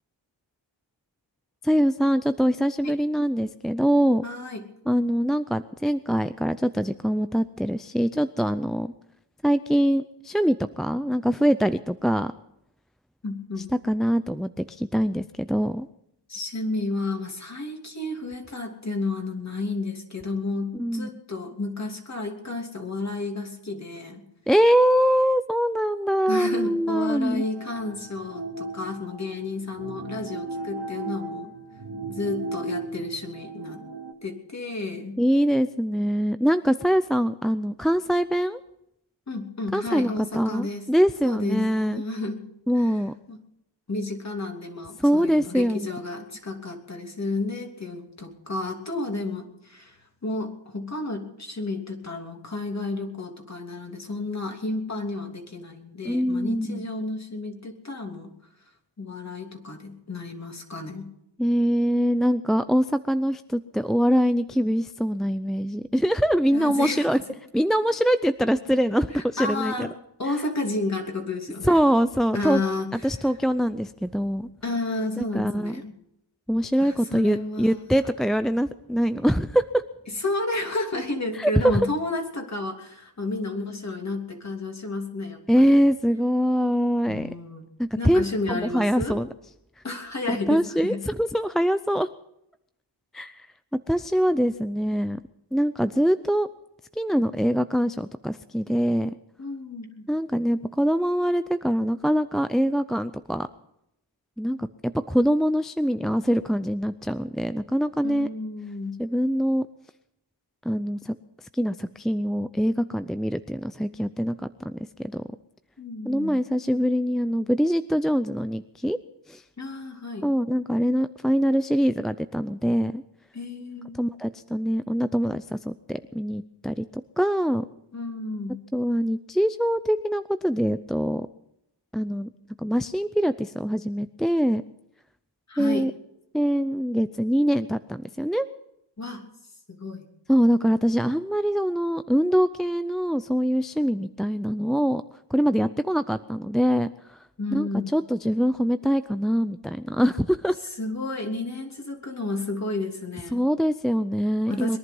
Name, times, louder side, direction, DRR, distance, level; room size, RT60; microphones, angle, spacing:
voice 1, 1.6-4.2 4.9-8.9 9.4-12.3 13.8-15.9 20.8-21.1 24.5-27.4 35.2-38.6 39.7-42.0 42.7-43.1 45.0-45.9 56.0-56.9 61.4-67.2 67.5-69.9 71.6-72.6 73.0-74.5 75.2-75.8 76.5-79.8 81.4-81.8 85.5-87.3 87.8-89.3 90.3-92.1 93.1-93.5 93.9-95.2 95.5-96.5 97.0-99.1 100.1-103.5 104.4-104.7 105.1-108.3 109.0-109.7 110.6-111.2 111.5-115.2 116.0-119.0 119.3-119.4 120.2-123.0 124.0-126.9 127.2-127.6 128.7-131.3 131.9-132.3 132.6-134.6 135.6-135.9 136.3-138.5 140.3-145.0 145.3-146.9 147.5-150.6 153.3-154.8, equal, ahead, 12 dB, 0.5 m, -23 dB
voice 2, 4.2-4.7 13.2-13.7 16.3-24.3 26.3-31.5 32.1-33.8 34.2-35.2 39.3-40.9 41.2-42.5 42.8-42.9 43.3-43.4 43.9-58.3 59.0-61.1 66.5-67.1 69.1-69.9 70.2-71.8 72.3-73.1 74.6-75.9 76.8-77.8 80.1-85.8 87.1-87.7 88.0-89.2 89.8-91.0 99.4-100.1 108.0-109.0 115.8-116.4 119.6-120.3 123.3-123.9 127.9-128.6 135.5-135.9 139.0-139.2 139.7-140.1 147.4-147.9 150.8-153.4 154.5-154.8, left 2 dB, 35° left, 3 dB, 3.1 m, -31 dB
sound 1, 27.4-34.1, right 2 dB, 55° right, 1.9 m, -36 dB
22.0 x 11.0 x 5.5 m, 0.80 s
cardioid pair, 75°, 46 cm